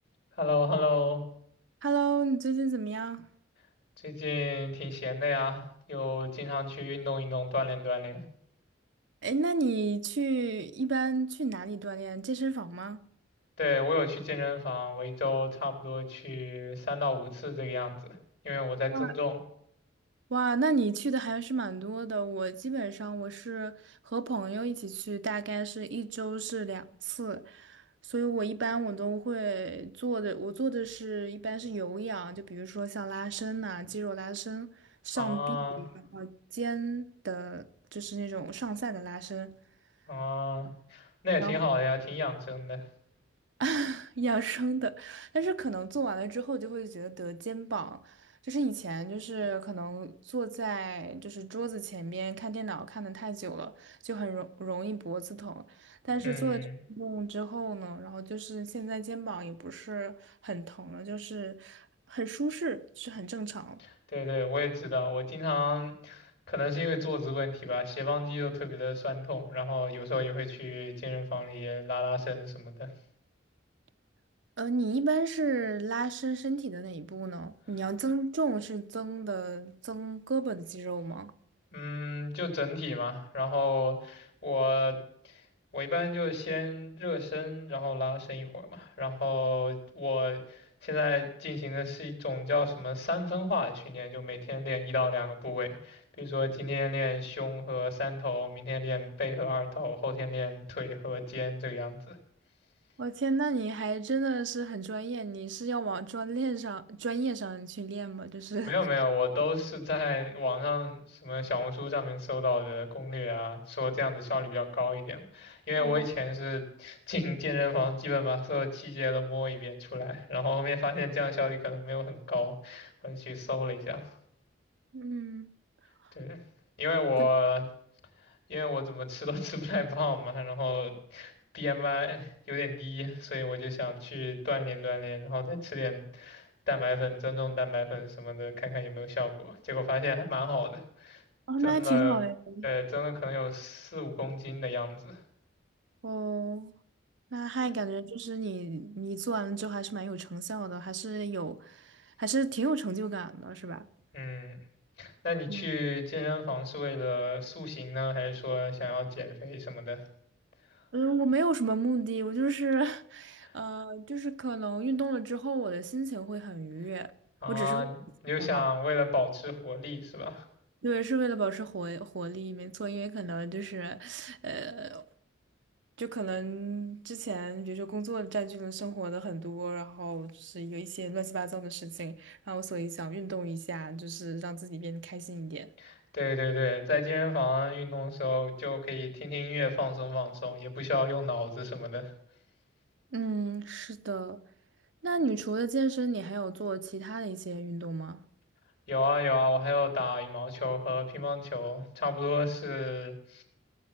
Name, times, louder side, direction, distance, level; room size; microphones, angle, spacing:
voice 1, 0.4-1.2 4.0-8.2 13.6-18.0 18.4-19.4 35.1-35.8 40.1-42.8 56.2-56.7 64.1-72.9 81.7-85.0 85.2-85.4 85.7-102.2 108.6-124.1 126.1-126.4 126.8-127.7 128.5-141.2 141.6-142.2 142.6-145.2 147.6-147.8 154.1-154.6 155.0-160.0 163.4-163.5 167.4-167.9 168.2-170.5 185.8-192.1 198.9-203.4, left 3 dB, 60° left, 3.8 m, -32 dB
voice 2, 1.8-3.3 9.2-13.0 18.9-19.1 20.3-27.8 28.1-34.7 35.0-37.7 37.9-39.6 41.4-41.6 43.6-48.0 48.5-56.6 56.9-63.8 74.6-81.3 103.0-108.7 115.8-116.1 124.9-125.5 141.5-142.7 146.0-146.7 147.3-151.9 152.2-153.9 155.5-155.6 160.9-167.1 167.5-167.9 168.4-168.6 170.8-175.0 176.0-185.7 193.1-194.4 195.0-198.2, right 4 dB, 70° right, 0.7 m, -33 dB
17.5 x 8.3 x 7.4 m
head